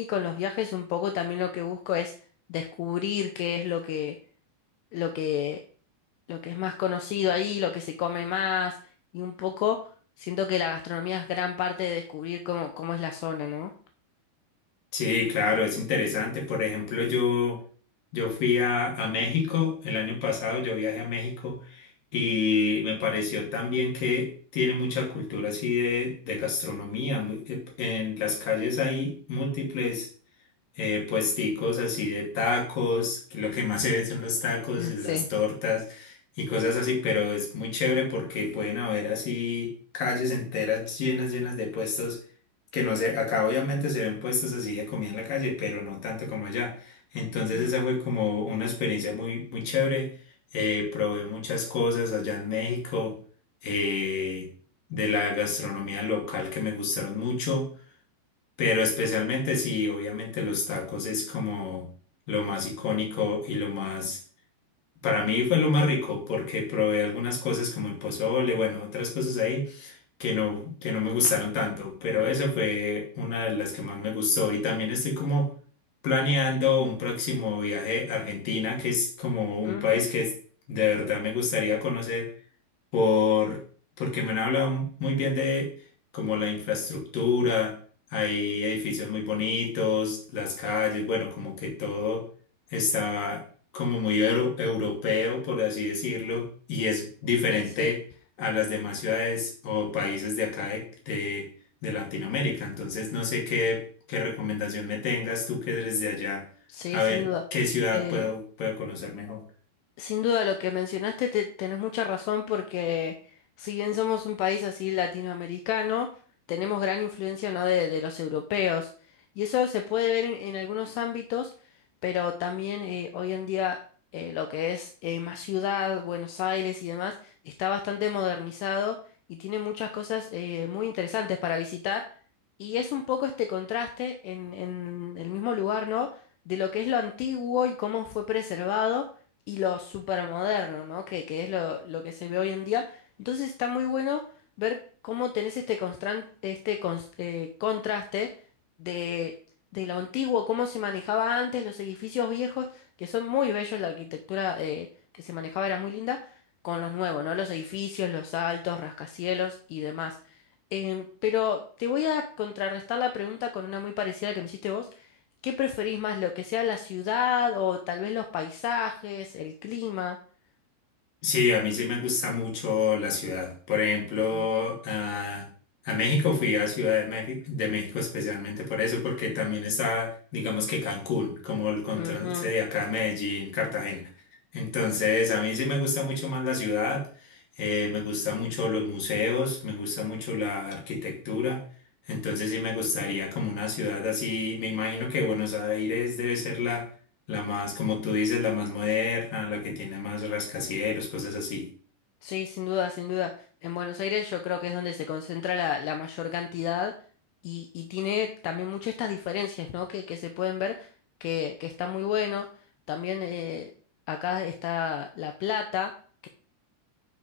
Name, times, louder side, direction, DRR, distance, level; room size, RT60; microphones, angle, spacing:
voice 1, 0.0-2.1 2.5-4.2 4.9-5.6 6.3-8.8 9.1-9.9 10.2-13.7 34.8-35.3 47.5-47.7 79.6-80.1 97.5-97.9 106.7-107.4 107.9-108.3 110.0-113.2 113.6-116.1 116.5-118.9 119.4-121.5 122.0-123.8 124.1-129.0 129.3-132.1 132.6-136.2 136.5-139.1 139.5-144.2 144.6-148.3 148.8-149.3 149.7-154.9 155.2-156.4 156.6-160.2 160.7-165.1 165.4-170.2 174.3-174.5 182.0-182.5 202.2-203.3 203.6-206.9 207.4-210.9 211.2-212.5 212.9-213.7 214.1-215.9 216.2-216.3, left 9 dB, 80° left, 5 dB, 3.0 m, -30 dB
voice 2, 14.9-17.6 18.1-30.1 30.8-42.2 42.7-50.2 50.5-53.2 53.6-54.5 54.9-57.7 58.6-61.9 62.3-64.2 65.0-75.5 76.0-80.4 80.7-82.3 82.9-83.6 84.0-85.7 86.1-87.8 88.1-92.3 92.7-93.5 93.7-98.0 98.4-101.5 101.8-106.5 106.9-109.4 171.2-175.5 175.9-184.1 184.5-191.6 192.1-196.9 197.3-201.7, left 5 dB, 55° left, 1 dB, 4.0 m, -28 dB
12.5 x 5.3 x 5.3 m, 0.42 s
omnidirectional pair, 4.9 m